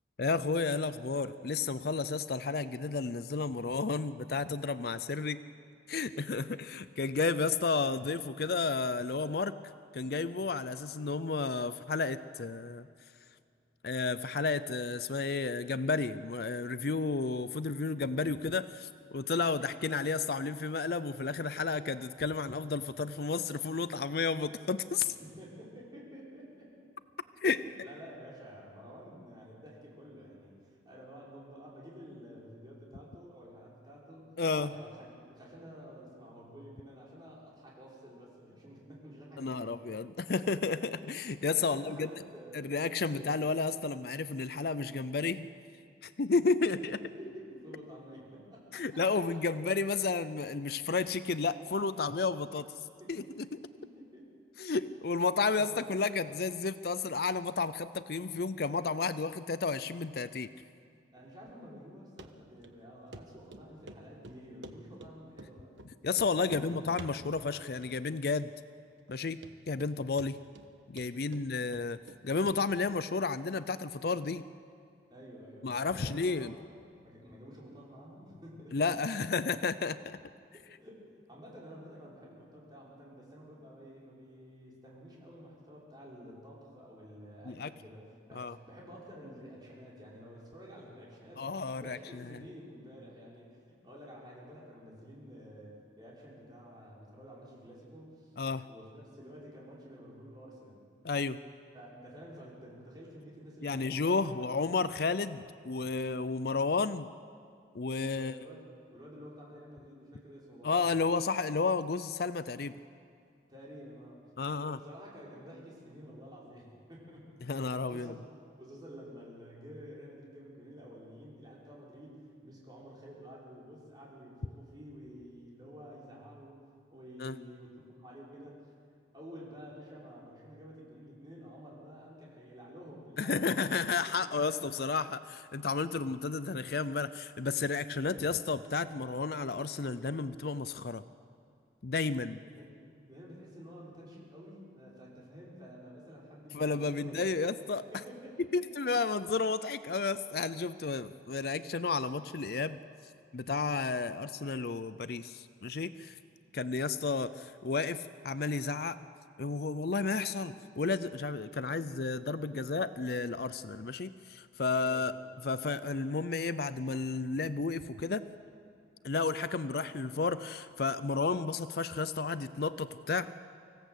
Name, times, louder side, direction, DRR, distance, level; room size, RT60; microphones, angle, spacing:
voice 1, 0.2-5.4 5.9-9.5 9.9-12.9 13.8-25.1 27.4-27.6 34.4-34.8 39.4-42.1 42.5-45.5 46.0-47.0 48.7-52.7 53.1-53.5 54.6-60.5 66.0-68.5 69.1-69.4 69.7-70.4 70.9-72.0 72.2-74.4 75.6-76.5 78.7-80.2 87.4-87.7 88.3-88.5 91.4-92.2 98.4-98.7 101.0-101.4 103.6-107.1 107.7-108.3 110.6-112.8 114.4-114.8 117.5-118.2 127.2-127.4 133.2-141.0 141.8-142.4 146.5-147.8 148.5-152.8 153.3-156.2 156.5-159.0 159.4-165.1 165.4-168.2 169.0-173.3, left 4 dB, 55° left, 14 dB, 0.5 m, -32 dB
voice 2, 25.2-26.7 27.6-39.8 41.6-42.6 43.1-43.3 46.6-49.0 53.0-53.3 53.8-54.3 55.4-55.8 61.1-65.7 66.5-67.0 71.3-71.5 75.1-75.7 75.9-76.5 77.0-79.1 80.5-93.6 93.8-98.3 98.7-100.8 101.7-104.5 108.1-108.6 108.9-110.7 113.5-114.3 114.7-117.5 117.8-118.2 118.6-128.6 129.1-133.5 142.4-142.6 143.0-147.6 147.9-148.9 164.8-165.2, equal, 25° right, -5 dB, 5.9 m, -50 dB
Run, 62.2-62.3 62.6-62.7 63.1-63.2 63.5-64.0 64.2-65.1 65.4-65.5 65.8-65.9 66.1-66.7 67.0-67.5 67.8-68.3 68.5-68.6 69.1-69.2 69.4-69.9 70.2-70.7 71.0-72.2 72.5-72.6 72.9-73.0, right 2 dB, 85° right, 1.2 m, -48 dB
25.0 x 16.5 x 8.2 m, 2.4 s
head